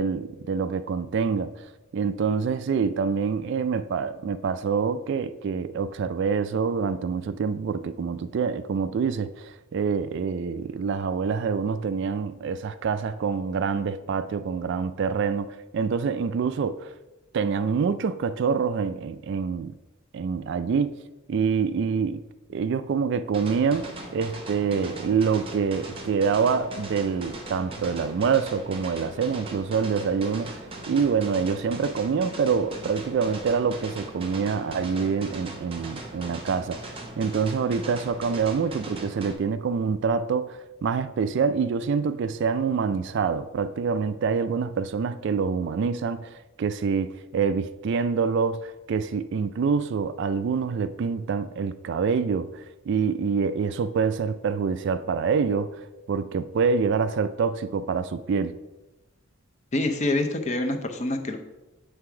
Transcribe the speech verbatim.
de lo que contenga. Y entonces sí, también eh, me, pa- me pasó que, que observé eso durante mucho tiempo porque como tú, tie- como tú dices, eh, eh, las abuelas de unos tenían esas casas con grandes patios, con gran terreno. Entonces incluso tenían muchos cachorros en, en- en- en allí y, y ellos como que comían este, lo que quedaba del, tanto del almuerzo como de la cena, incluso del desayuno. Y bueno, ellos siempre comían, pero prácticamente era lo que se comía allí en, en- en- en la casa. Entonces ahorita eso ha cambiado mucho porque se le tiene como un trato más especial y yo siento que se han humanizado. Prácticamente hay algunas personas que los humanizan, que si eh, vistiéndolos, que si incluso algunos le pintan el cabello y, y- y eso puede ser perjudicial para ellos porque puede llegar a ser tóxico para su piel. Sí, sí, he visto que hay unas personas que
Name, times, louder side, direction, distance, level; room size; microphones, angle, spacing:
voice 1, 0.0-1.6 1.9-15.5 15.7-16.9 17.3-19.8 20.1-20.9 21.3-22.2 22.5-30.6 30.9-58.6, right 5 dB, 55° right, 0.3 m, -26 dB
sound 1, 23.3-39.3, right 2 dB, 25° right, 0.7 m, -39 dB
voice 2, 59.7-61.4, left 2 dB, 35° left, 0.6 m, -26 dB
7.6 x 3.4 x 4.8 m
head